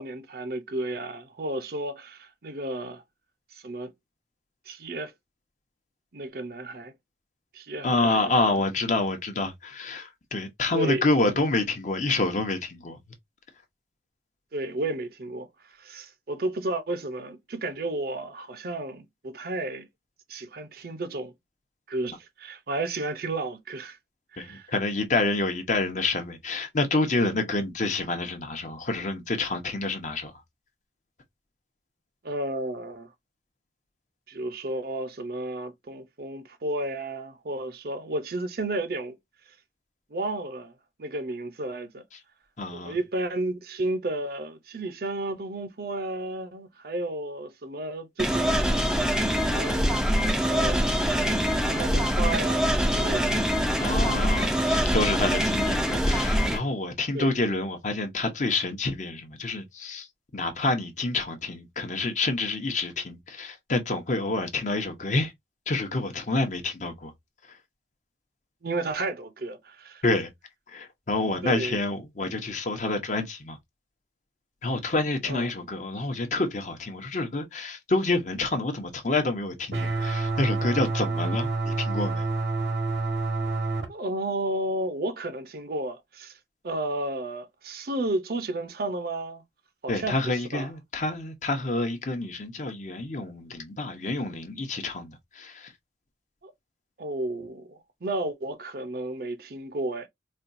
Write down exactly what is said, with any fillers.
年团的歌呀，或者说那个什么 T F 那个男孩 T F 啊啊，我知道我知道，对，他们的歌对我都没听过，一首都没听过。对，我也没听过，我都不知道为什么，就感觉我好像不太喜欢听这种歌，我还是喜欢听老歌。对，可能一代人有一代人的审美。那周杰伦的歌你最喜欢的是哪首？或者说你最常听的是哪首？嗯，比如说什么《东风破》呀，或者说我其实现在有点忘了那个名字来着。我一啊、般听的七里香啊、东风破呀，还有什么最近比较火的都是他的经典。然后我听周对杰伦，我发现他最神奇的是什么？就是哪怕你经常听，可能是甚至是一直听，但总会偶尔听到一首歌，诶，这首歌我从来没听到过。因为他太多歌了。对，然后我那对，天我就去搜他的专辑嘛，然后我突然间就听到一嗯，首歌，然后我觉得特别好听，我说这首歌周杰伦唱的，我怎么从来都没有听过？那首歌叫《怎么了》，你听过没？哦，我可能听过，呃，是周杰伦唱的吗？好对，像他和一个不是吧？他他和一个女生叫袁咏琳吧，袁咏琳一起唱的。哦，那我可能没听过哎。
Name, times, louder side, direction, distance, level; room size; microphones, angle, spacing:
voice 1, 0.0-3.0 3.5-3.9 4.7-5.1 6.1-6.9 7.5-8.6 10.7-11.1 14.5-19.9 20.3-21.3 21.9-24.0 24.3-24.7 32.2-33.1 34.3-39.2 39.5-39.6 40.1-40.7 41.0-42.0 42.7-48.7 49.4-49.9 50.5-50.8 51.0-53.4 57.1-57.3 68.6-70.0 71.4-71.8 75.3-75.5 83.9-86.4 86.6-89.4 89.8-90.7 96.4-96.5 97.0-100.1, right 2 dB, 55° right, 0.6 m, -32 dB
voice 2, 7.8-13.0 24.4-30.3 42.6-43.0 53.3-53.4 53.8-60.1 60.3-65.3 65.7-67.1 67.5-67.6 70.0-70.3 70.7-73.6 74.6-82.3 89.9-95.7, left 2 dB, 45° left, 0.8 m, -28 dB
sound 1, 48.2-56.6, equal, 5° right, 0.4 m, -24 dB
sound 2, 79.7-83.8, right 3 dB, 90° right, 1.2 m, -28 dB
4.2 x 2.3 x 2.5 m
head